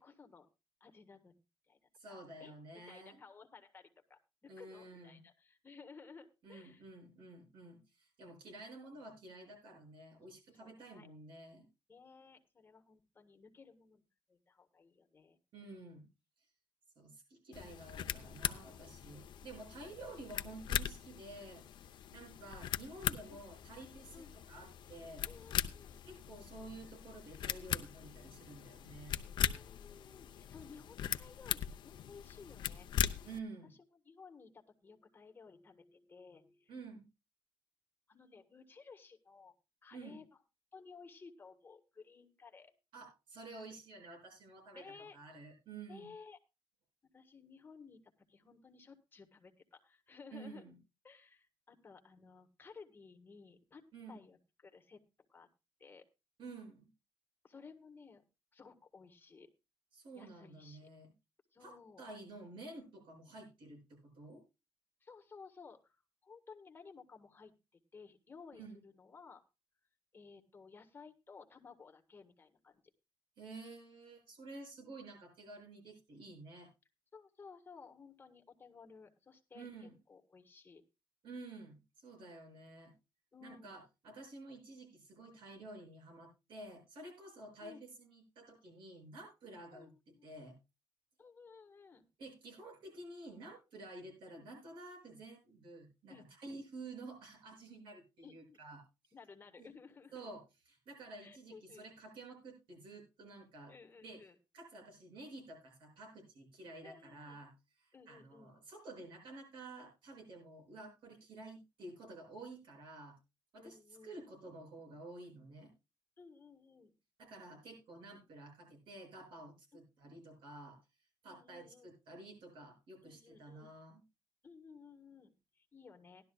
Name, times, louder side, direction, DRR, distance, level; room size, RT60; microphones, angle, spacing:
voice 1, 0.0-0.5 0.8-1.4 1.7-1.8 2.1-2.5 2.9-6.8 10.5-11.1 11.9-14.0 14.3-15.4 22.6-22.7 23.3-23.4 24.1-24.3 25.2-26.0 29.4-32.9 34.0-36.7 38.1-39.5 39.8-40.4 40.7-42.7 44.7-45.2 45.9-46.4 47.1-50.6 51.0-53.8 54.1-55.0 55.3-55.5 55.8-56.0 57.4-58.2 58.5-59.5 60.1-60.9 61.5-62.0 65.0-66.0 66.2-69.4 70.1-72.8 77.1-80.8 83.3-83.7 87.6-87.8 89.7-90.3 91.2-92.1 94.3-94.5 96.1-96.3 98.2-98.6 99.1-100.1 101.2-101.9 103.7-104.4 106.8-107.4 107.9-108.5 113.6-114.5 116.2-116.9 119.7-119.8 121.3-121.9 123.0-123.7 124.4-126.2, left 5 dB, 25° left, 5 dB, 1.5 m, -57 dB
voice 2, 2.0-3.2 4.5-5.2 6.4-11.7 15.5-16.1 17.0-21.6 22.1-25.3 26.0-29.2 33.2-33.7 36.7-37.0 39.9-40.2 42.9-44.8 45.1-46.1 50.3-50.8 53.9-54.2 56.4-56.9 59.9-61.1 61.6-64.4 68.5-68.8 73.4-76.7 79.5-80.0 81.2-82.9 83.4-89.9 90.2-90.6 92.2-98.8 99.6-99.7 100.1-100.4 100.7-103.7 104.0-104.2 104.5-107.5 107.8-113.2 113.5-113.8 114.0-115.7 117.2-120.8 121.2-124.0, right 2 dB, 70° right, 1 dB, 7.0 m, -51 dB
sound 1, 17.5-33.4, left 9 dB, 65° left, 0.7 m, -40 dB
18.0 x 12.0 x 2.3 m, 0.25 s
cardioid pair, 150°, 9 cm